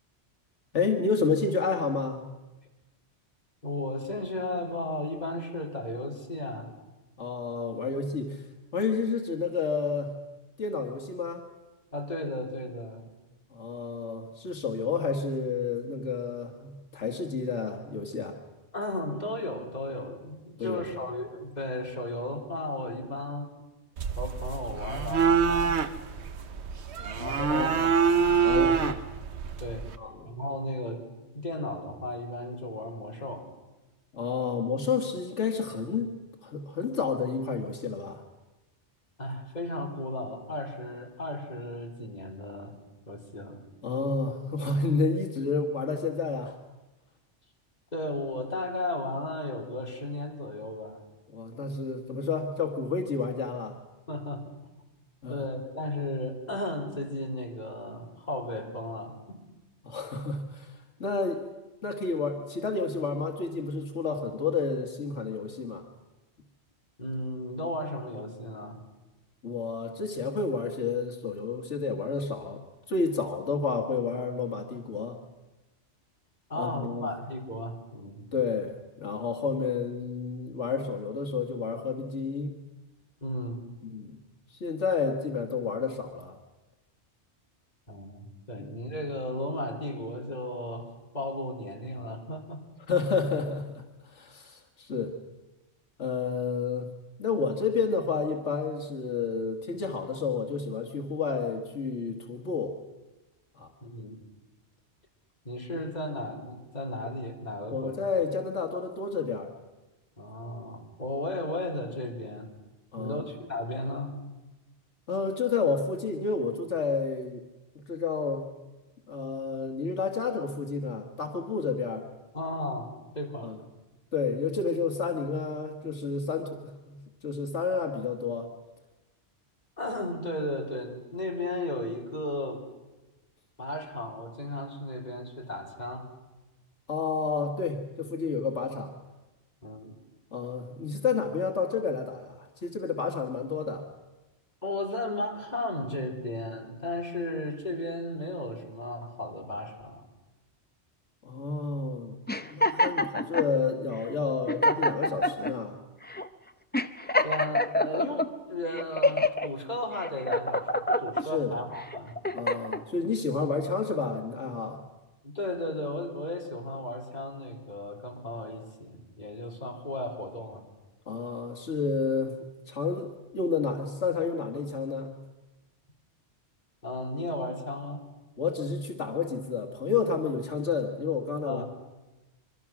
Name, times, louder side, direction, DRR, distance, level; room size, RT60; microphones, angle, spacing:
voice 1, 0.7-2.2 7.2-8.4 8.7-10.1 10.6-11.4 13.5-18.4 20.6-20.8 27.0-27.1 27.4-27.9 28.4-29.0 30.0-30.3 34.1-38.2 43.8-46.6 51.3-53.8 55.2-55.4 59.8-61.4 61.8-65.9 69.4-72.6 72.9-75.2 76.6-77.1 78.3-82.5 83.8-84.2 84.5-86.4 88.6-88.7 92.9-95.1 96.0-96.9 97.2-102.7 103.6-103.7 107.7-109.5 112.9-113.3 115.1-117.5 117.9-118.5 119.1-122.1 123.4-123.6 124.1-128.5 136.9-138.9 140.3-143.9 151.2-155.8 161.3-161.6 162.3-164.8 171.1-172.4 172.7-175.1 178.4-181.6, left 5 dB, 80° left, 3 dB, 2.0 m, -30 dB
voice 2, 3.6-6.7 11.9-13.1 18.7-23.5 24.2-25.8 27.1-28.0 28.5-28.8 29.6-29.9 30.2-31.0 31.3-33.5 39.2-42.8 43.1-43.6 47.9-51.0 54.1-54.4 55.3-59.4 67.0-68.8 76.5-78.3 83.2-83.6 87.9-92.6 103.8-104.2 105.5-108.0 110.2-112.5 113.0-114.1 122.3-122.9 123.2-123.5 129.8-132.7 133.6-136.1 139.6-140.0 144.6-150.0 157.2-162.1 165.2-170.6 176.8-178.0 181.5-181.6, left 1 dB, 35° left, 0 dB, 3.7 m, -35 dB
sound 1, 24.0-30.0, right 6 dB, 70° right, 1.3 m, -26 dB
sound 2, 152.3-153.5 154.1-154.2 154.5-155.5 156.1-156.3 156.7-158.3 158.8-159.5 160.0-161.3 161.8-162.8, left 1 dB, 10° left, 0.5 m, -26 dB
26.5 x 23.0 x 6.0 m, 1.1 s
omnidirectional pair, 1.2 m